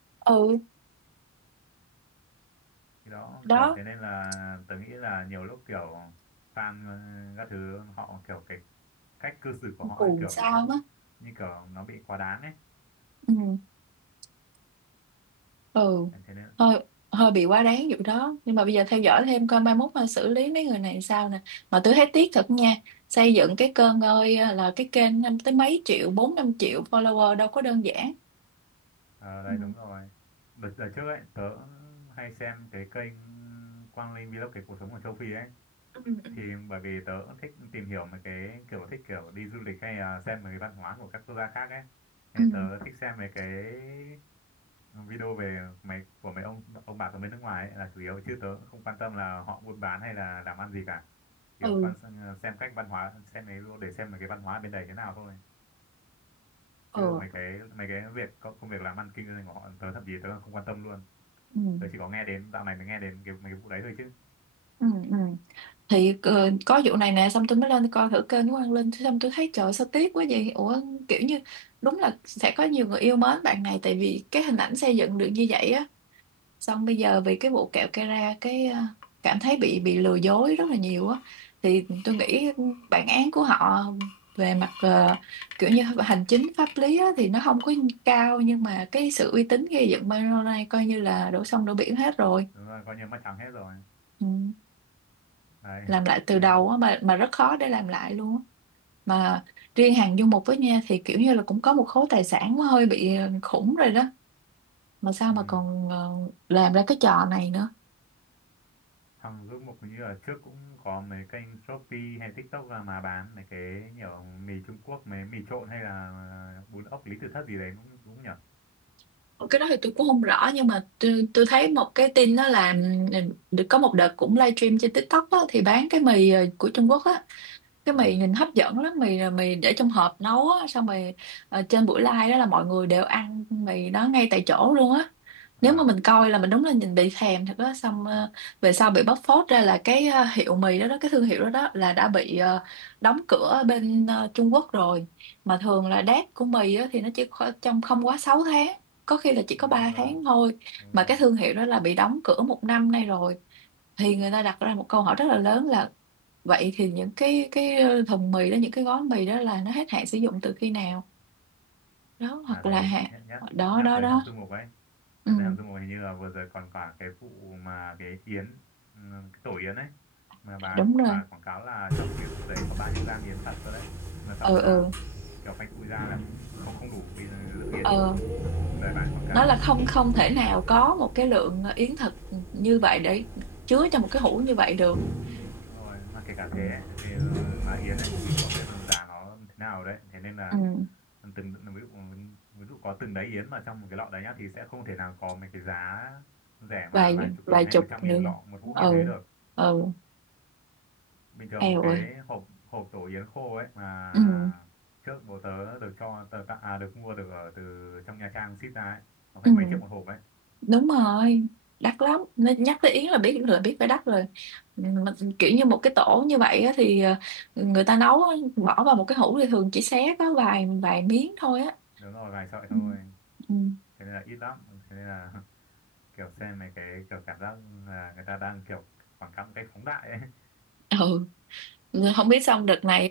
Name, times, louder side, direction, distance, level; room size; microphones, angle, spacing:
voice 1, 0.3-0.6 3.5-3.8 10.0-10.8 13.3-13.6 15.7-16.1 16.6-16.8 17.1-22.8 23.1-28.1 29.5-29.7 36.0-36.4 42.4-42.7 51.6-51.9 56.9-57.2 61.5-61.9 64.8-75.9 76.7-78.9 79.2-84.1 84.4-92.5 94.2-94.5 95.9-98.4 99.1-99.4 99.8-104.1 105.0-107.7 119.4-127.6 127.9-135.1 135.3-148.8 149.1-153.4 154.0-155.9 156.4-161.0 162.2-163.1 163.5-164.2 165.3-165.6 170.7-171.2 174.4-174.9 177.8-178.2 179.3-183.3 183.7-185.0 186.5-186.7 190.5-190.9 196.9-198.4 198.8-199.1 199.6-199.9 201.6-202.1 204.1-204.5 209.4-209.8 210.6-211.5 211.8-221.7 222.7-223.0 223.5-223.8 230.9-233.1, right 7 dB, 80° right, 0.4 m, -22 dB
voice 2, 3.1-6.1 6.5-8.6 9.2-10.8 11.2-12.5 16.1-16.5 29.2-30.1 30.6-35.5 36.3-41.8 42.3-44.2 44.9-51.0 51.6-55.4 57.0-61.0 61.8-64.1 92.5-93.8 95.6-96.0 96.4-96.6 105.2-105.7 109.2-118.4 127.9-128.2 135.6-135.9 138.1-138.2 149.6-150.1 150.8-151.2 162.5-164.7 165.3-168.6 168.9-169.9 170.4-173.8 174.2-174.9 175.4-179.6 185.6-190.6 191.2-196.2 196.6-199.2 201.3-204.6 205.0-209.0 209.3-210.2 222.0-223.1 224.0-225.4 226.1-228.8 229.2-230.3, left 2 dB, 40° left, 1.0 m, -38 dB
sound 1, 78.7-79.4 79.8-81.3 81.8-83.5 83.9-85.8 86.1-86.7 87.2-87.3 87.6-88.2, left 5 dB, 75° left, 0.8 m, -44 dB
sound 2, 171.9-188.9, right 1 dB, 10° right, 0.4 m, -33 dB
3.0 x 2.7 x 3.8 m
head